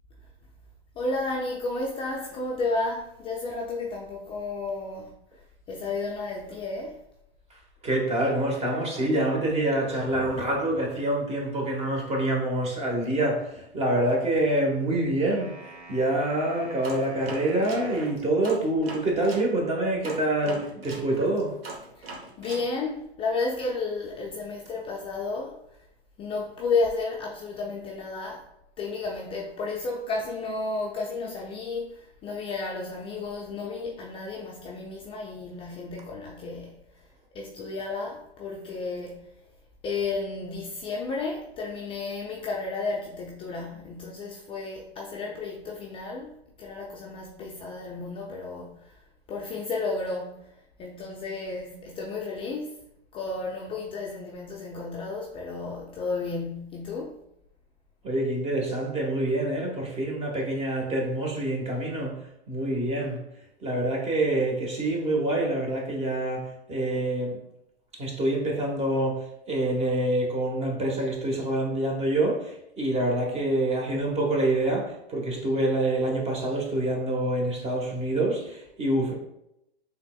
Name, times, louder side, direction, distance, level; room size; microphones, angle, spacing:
voice 1, 1.0-5.1 5.7-7.0 22.0-25.6 26.2-28.5 28.8-36.9 37.3-39.4 39.8-49.0 49.3-50.5 50.8-52.8 53.1-57.2, left 3 dB, 20° left, 0.4 m, -32 dB
voice 2, 7.8-21.5 58.0-62.1 62.5-63.2 63.6-67.4 68.0-79.1, right 1 dB, 20° right, 1.3 m, -26 dB
sound 1, 15.2-18.2, right 2 dB, 85° right, 1.4 m, -45 dB
sound 2, 16.8-19.5 20.0-22.7, right 2 dB, 70° right, 1.3 m, -41 dB
5.7 x 3.4 x 2.3 m
hypercardioid pair, 115°, 31 cm